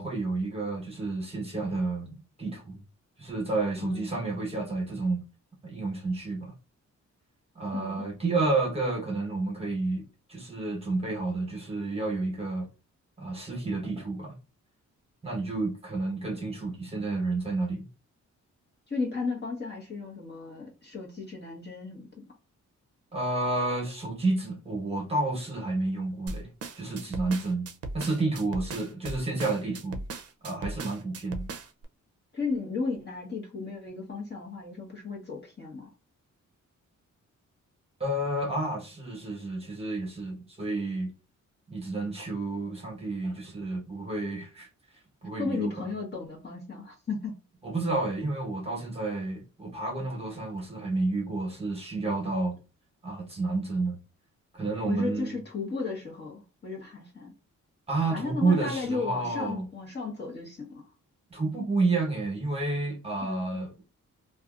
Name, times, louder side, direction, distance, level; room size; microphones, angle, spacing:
voice 1, 0.0-2.8 3.2-5.2 5.6-6.5 7.5-10.0 10.3-12.7 13.2-14.3 15.2-17.9 23.1-26.5 26.7-27.7 27.9-30.0 30.4-31.5 38.0-41.1 41.7-44.7 45.2-45.9 47.6-52.5 53.0-54.0 54.5-55.4 57.9-59.7 61.3-63.8, right 2 dB, 20° right, 1.1 m, -30 dB
voice 2, 3.8-4.2 7.7-8.1 18.9-22.3 32.3-35.9 45.4-47.3 54.8-57.3 58.1-60.9 63.2-63.6, left 4 dB, 35° left, 1.0 m, -35 dB
sound 1, 26.3-31.8, right 3 dB, 55° right, 0.5 m, -37 dB
2.7 x 2.4 x 2.4 m
wide cardioid pair, 130°, 30 cm